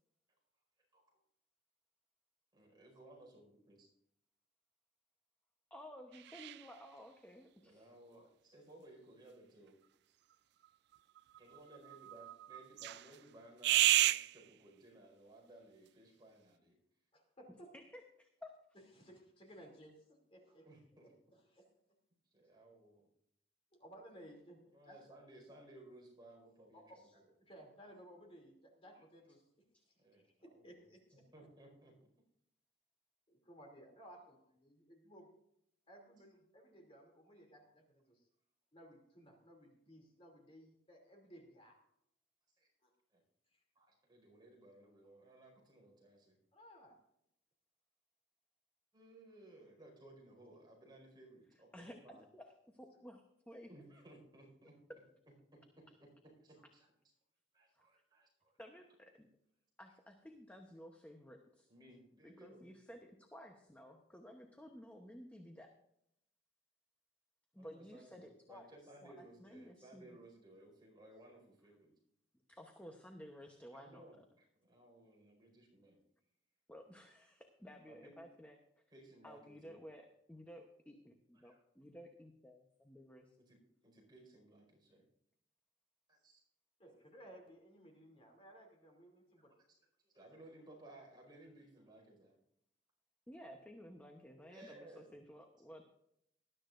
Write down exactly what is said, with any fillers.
It's a lot of surprises. Oh, he said he's like, oh, okay. If I were you could have it too. I don't know maybe by maybe by maybe by now triple container and what done the fish pie chicken and chips. Oh, Sunday, Sunday roast bar will probably be so. Okay, tell me about the jack potatoes. Come on, dear. No, I come. Every minute, every day, I'm only jack jack potatoes. Now with tuna, now with beans, now with day, every day, yeah. The one anybody will. I like to know what I say. Ah. Uh, not told in the hole. I've been on the favorite. Wait. I, I think that's your favorite. Me. Because you said it twice now. Because I've been told no, Mindy be that. But you said it twice. Sunday roast, uh, Sunday roast, your favorite, or one of your favorites. Of course, Sunday roast, why not? Oh, no, British woman. Well, that'd be if I today. Oh, you don't wear, you don't eat, no, you don't eat the Sunday roast. It's a, it's a pigs in blankets, right? Yes, could I have any meeting? Yeah, I like it. I've been eating Papa, I've been eating pigs in blankets. Yeah, pigs in blankets. I had a sausage. What? What?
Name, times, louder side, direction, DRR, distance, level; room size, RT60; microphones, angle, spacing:
voice 1, 2.5-3.9 7.7-9.8 11.4-16.8 20.5-21.1 22.3-23.1 24.7-27.3 28.9-29.0 30.0-30.8 31.3-31.9 37.6-37.7 42.5-42.7 43.1-43.2 43.7-46.4 48.9-52.2 53.7-55.0 55.5-56.9 57.5-58.6 61.7-62.7 67.6-72.0 73.7-76.0 77.9-78.2 78.9-79.8 81.3-81.6 83.4-85.1 86.1-86.4 89.4-92.3 94.4-95.2, right 1 dB, 20° right, -1 dB, 4.9 m, -60 dB
voice 2, 5.7-7.9 17.7-18.6 26.9-27.1 51.7-53.7 57.7-57.9 58.6-59.3 59.8-61.7 62.2-65.7 67.5-68.7 69.0-70.1 72.5-74.0 76.7-78.6 79.2-83.4 93.3-95.8, equal, 10° left, 3 dB, 0.9 m, -55 dB
sound 1, 6.1-6.9 9.7-9.8 10.3-10.4 10.6-13.3 13.6-14.6, right 15 dB, 55° right, 0.3 m, -34 dB
voice 3, 17.1-17.7 18.9-19.9 20.3-20.6 21.5-21.7 23.7-24.6 24.9-25.0 26.7-27.0 27.4-29.4 29.9-31.2 33.3-35.3 35.9-38.3 38.7-41.9 42.8-42.9 43.5-43.6 46.5-47.0 86.8-89.5, equal, 30° left, 1 dB, 2.8 m, -58 dB
19.5 x 12.5 x 2.6 m, 0.76 s
head